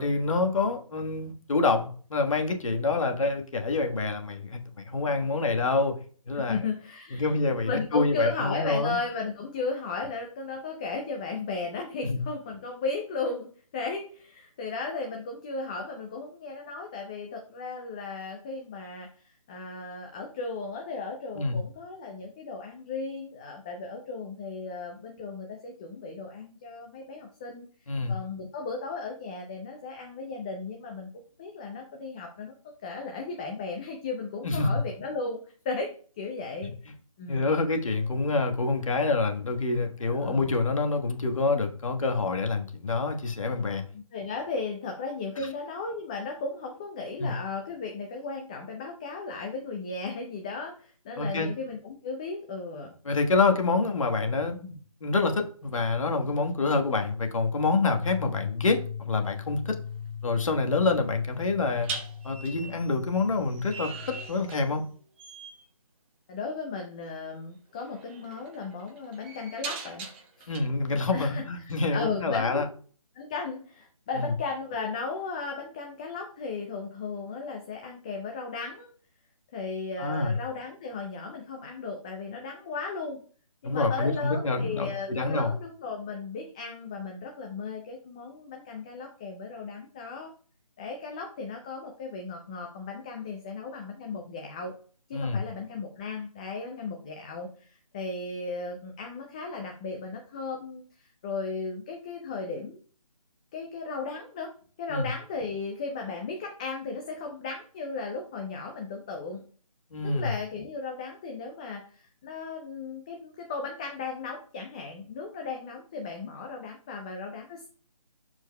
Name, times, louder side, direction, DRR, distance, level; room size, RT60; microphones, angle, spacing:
voice 1, 0.0-4.6 4.9-6.0 6.3-6.6 7.1-9.0 12.1-12.2 21.3-21.6 27.9-28.2 34.4-34.8 37.3-43.8 47.2-47.3 51.2-51.5 53.0-54.6 55.0-59.8 60.2-61.9 62.2-64.8 70.5-72.7 74.2-74.3 80.0-80.4 83.6-85.5 95.1-95.4 104.9-105.1 109.9-110.3, left 3 dB, 60° left, 4 dB, 1.4 m, -27 dB
voice 2, 6.5-7.3 7.7-27.7 28.1-31.1 31.4-32.5 32.8-35.4 35.6-35.9 36.2-36.7 37.2-37.5 40.0-40.5 43.9-52.9 54.6-54.8 66.3-70.0 70.4-70.5 71.1-72.6 73.1-78.9 79.5-83.2 83.6-90.3 90.8-94.7 95.1-102.8 103.5-104.5 104.8-109.4 110.0-117.7, left 4 dB, 10° left, 2 dB, 0.5 m, -35 dB
Bass guitar, 58.0-64.3, left 7 dB, 90° left, 1.4 m, -38 dB
sound 1, 59.2-59.5 61.8-64.9 65.2-65.6 67.1-67.3 67.8-70.6, right 5 dB, 20° right, 0.9 m, -41 dB
11.5 x 4.7 x 2.2 m, 0.43 s
figure-of-eight pair, 155°, 19 cm